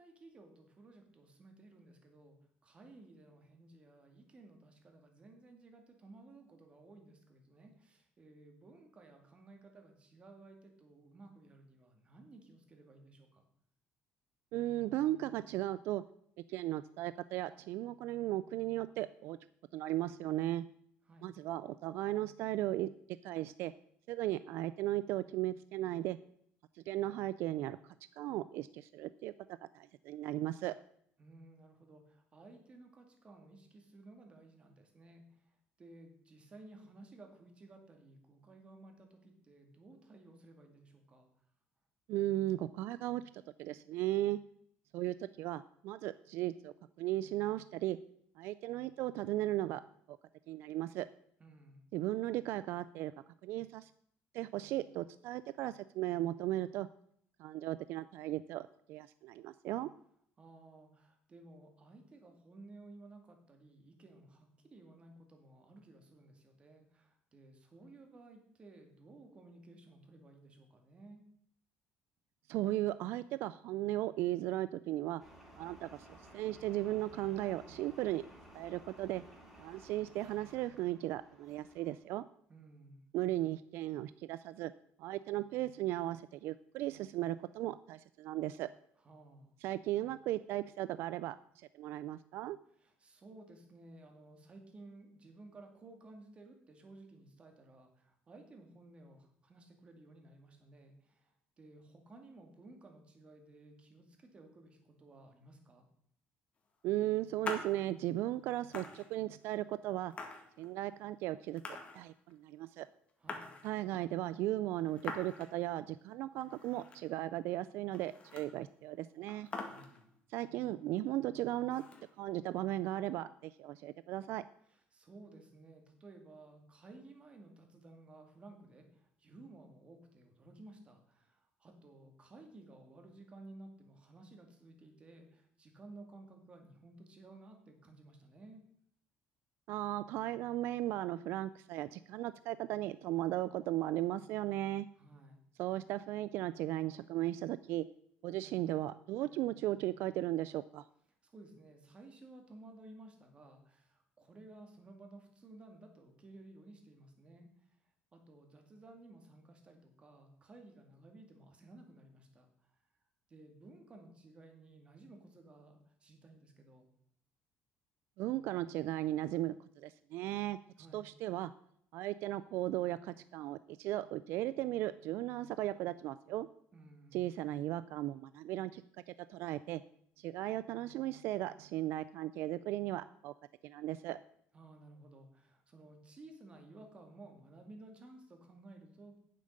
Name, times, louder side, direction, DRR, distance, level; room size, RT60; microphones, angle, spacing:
voice 1, 0.0-2.4 2.6-13.4 21.1-21.3 31.2-35.5 35.8-41.3 51.4-51.8 60.4-71.2 82.5-83.0 89.0-89.5 92.8-105.8 113.2-113.5 119.7-120.1 124.7-138.6 145.0-145.4 151.2-157.5 158.1-162.8 163.3-166.9 170.8-171.0 176.7-177.2 184.5-189.2, right 2 dB, 30° right, 3 dB, 2.2 m, -56 dB
voice 2, 14.5-16.0 16.5-19.4 19.7-20.7 21.2-22.9 23.2-23.7 24.1-26.2 26.7-29.3 29.7-30.8 42.1-43.2 43.6-44.4 44.9-48.0 48.4-49.8 50.1-50.2 50.5-51.1 51.9-53.1 53.4-53.9 54.3-56.9 57.4-59.9 72.5-75.2 75.6-76.1 76.3-78.2 78.5-79.2 79.6-82.2 83.1-84.7 85.0-88.7 89.6-92.6 106.8-110.1 110.6-111.6 111.9-112.9 113.6-119.5 120.3-121.9 122.2-124.4 139.7-144.9 145.6-147.9 148.2-150.9 168.2-170.6 170.9-171.5 171.9-176.5 177.1-179.8 180.2-183.3 183.6-184.2, right 15 dB, 75° right, 15 dB, 0.3 m, -36 dB
sound 1, 75.2-82.0, right 1 dB, 5° right, 3.1 m, -57 dB
sound 2, 107.4-107.8 108.3-108.4 108.7-109.5 110.1-111.1 111.5-112.3 112.6-112.7 112.9-114.1 114.9-115.6 116.0-116.1 116.4-117.2 117.5-117.6 117.8-118.6 118.9-119.0 119.3-120.2 121.7-122.3, left 3 dB, 30° left, 2.0 m, -45 dB
8.8 x 7.6 x 6.5 m, 0.68 s
cardioid pair, 130°, 4 cm